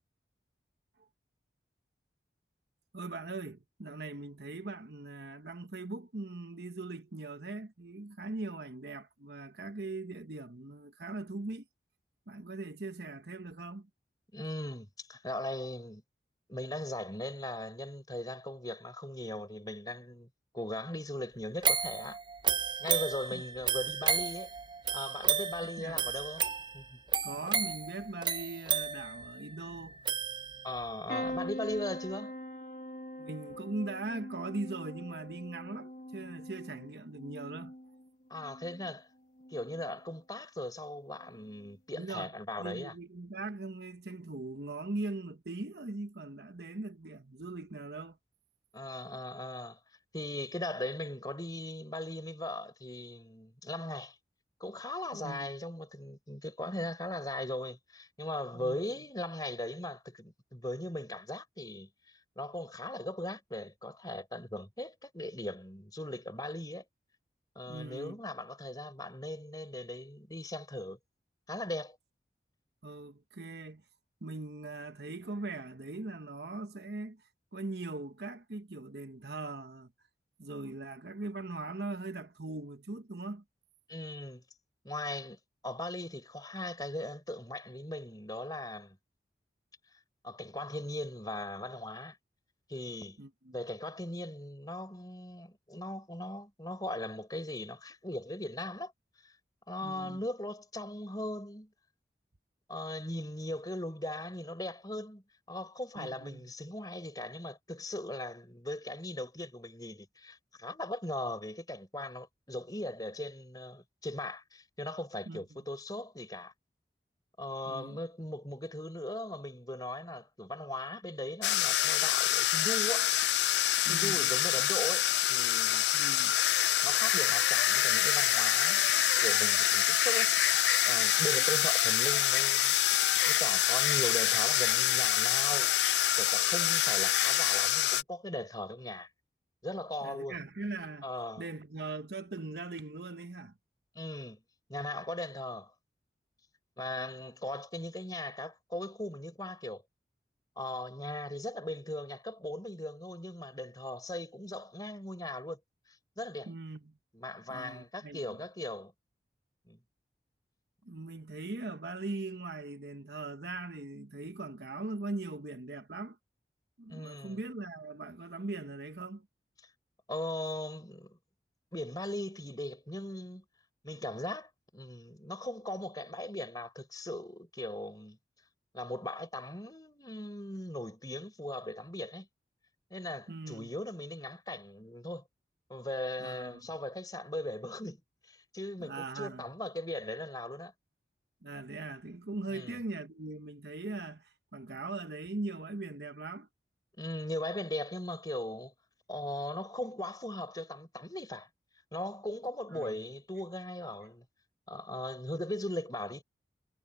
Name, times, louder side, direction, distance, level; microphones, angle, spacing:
voice 1, 2.9-11.6 12.3-13.9 23.3-23.4 25.6-26.1 27.2-30.6 33.2-37.7 41.9-42.3 42.6-48.2 55.1-55.6 58.5-58.8 67.7-68.2 72.8-73.8 74.2-77.2 77.5-79.9 80.4-83.4 93.2-93.6 99.8-100.2 106.0-106.5 115.3-115.5 117.6-118.0 123.8-124.3 125.9-126.4 131.3-131.4 140.0-141.1 141.4-143.5 156.5-157.0 157.5-158.2 160.8-166.2 166.8-169.3 183.3-183.7 186.2-186.6 188.8-189.4 191.4-196.5 202.7-202.9, right 2 dB, 65° right, 1.1 m, -40 dB
voice 2, 14.3-16.0 16.5-20.3 20.5-22.2 22.8-24.5 24.9-26.4 26.7-27.0 30.6-32.3 38.3-39.1 39.5-42.9 48.7-49.8 50.1-54.2 54.6-66.8 67.5-71.0 71.5-72.0 83.9-84.4 84.8-85.4 85.6-89.0 90.2-92.2 92.7-93.2 93.5-98.9 99.2-99.3 99.7-101.7 102.7-116.5 117.4-123.1 123.9-125.8 126.8-128.9 129.2-132.7 133.3-135.7 136.2-139.1 139.6-140.4 141.0-141.4 143.9-144.4 144.7-145.7 146.8-149.8 150.6-155.6 156.2-156.5 157.1-158.9 159.7-159.8 166.9-167.4 170.1-171.2 171.7-173.4 173.8-178.2 178.7-182.3 182.9-185.2 185.7-188.0 188.2-190.7 192.5-192.8 197.0-198.7 199.1-201.5 201.9-204.2 204.7-206.2, left 1 dB, 20° left, 4.6 m, -39 dB
jack jill toy piano, 21.6-30.9 31.3-31.4, right 8 dB, 25° right, 0.7 m, -33 dB
sound 1, 31.1-38.9 39.4-39.9 41.2-41.4 41.6-41.7, equal, 45° left, 2.1 m, -43 dB
sound 2, 121.4-138.0, left 13 dB, 75° left, 0.5 m, -26 dB
head